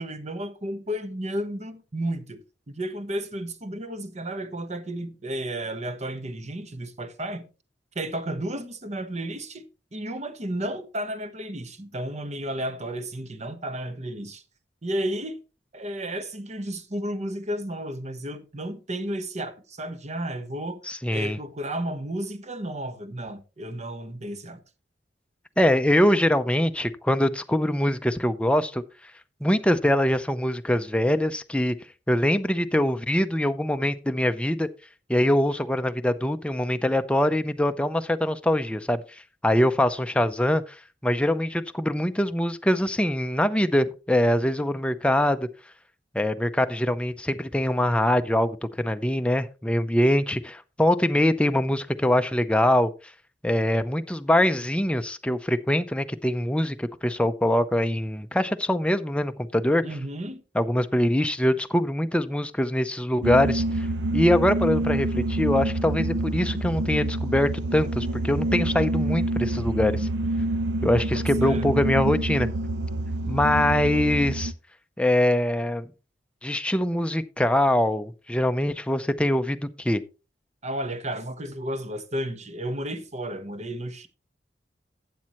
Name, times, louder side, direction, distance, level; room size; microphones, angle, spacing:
voice 1, 0.0-7.4 7.9-9.6 9.9-14.4 14.8-15.4 15.7-20.8 21.1-24.6 59.8-60.4 71.1-71.7 80.6-84.1, right 1 dB, 40° right, 1.1 m, -32 dB
voice 2, 20.9-21.4 25.6-28.8 29.4-31.8 32.1-34.7 35.1-39.0 39.4-40.6 41.0-45.5 46.1-52.9 53.4-59.8 60.5-63.9 64.1-70.1 70.8-72.5 73.3-74.5 75.0-75.9 76.4-80.0, left 1 dB, 5° left, 0.5 m, -23 dB
sound 1, 63.2-74.5, right 1 dB, 85° right, 0.7 m, -27 dB
12.0 x 8.6 x 3.0 m
head